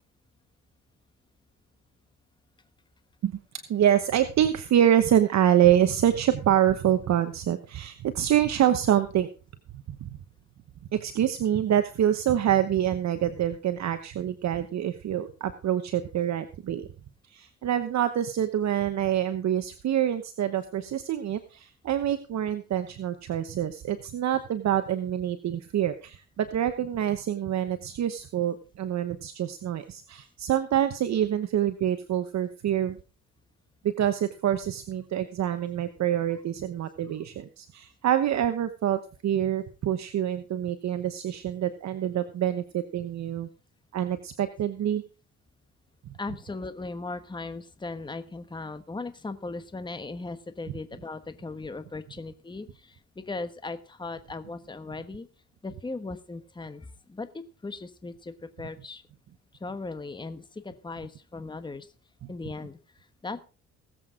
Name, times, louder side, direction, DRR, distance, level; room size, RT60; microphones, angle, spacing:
voice 1, 3.7-9.3 9.9-10.2 10.9-16.9 17.3-33.0 33.8-43.5 43.9-45.0 46.0-46.1, right 10 dB, 65° right, 10 dB, 1.0 m, -26 dB
voice 2, 46.2-55.3 55.6-59.0 59.6-61.9 62.3-63.4, left 3 dB, 15° left, 10 dB, 1.2 m, -38 dB
19.5 x 7.9 x 3.7 m, 0.35 s
cardioid pair, 90°, 30 cm